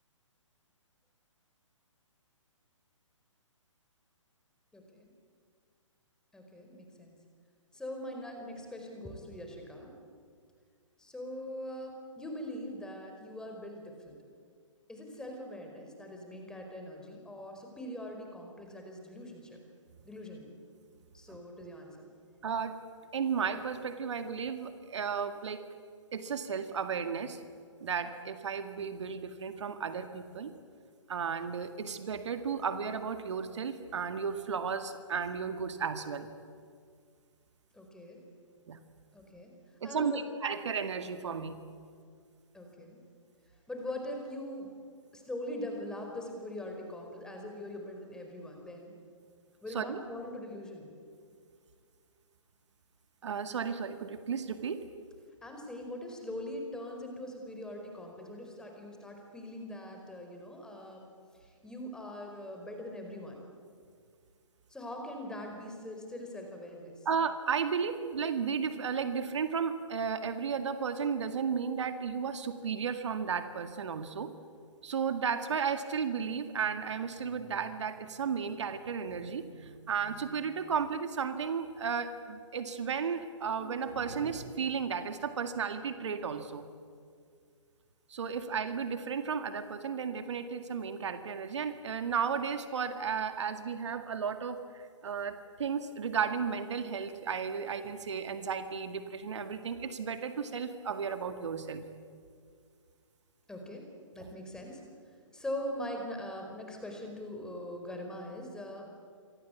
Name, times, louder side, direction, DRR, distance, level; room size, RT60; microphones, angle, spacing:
voice 1, 6.3-7.1 7.7-9.9 11.0-14.2 14.9-19.6 20.0-20.5 21.1-22.1 37.7-38.2 39.1-39.5 39.8-40.2 42.5-43.0 43.7-44.7 45.1-48.9 49.6-50.9 55.4-61.1 61.4-63.4 64.7-66.9 103.5-103.9 104.1-104.8 105.3-108.9, left 1 dB, 5° left, 2 dB, 4.8 m, -42 dB
voice 2, 22.4-22.8 23.1-25.6 26.1-27.4 27.8-30.5 31.1-36.3 38.7-38.8 39.8-41.6 49.7-50.0 53.2-54.8 67.1-74.3 74.8-86.7 88.1-101.9 104.2-104.3, right 6 dB, 60° right, 9 dB, 2.0 m, -34 dB
28.0 x 23.5 x 8.4 m, 2.2 s
figure-of-eight pair, 135°, 17 cm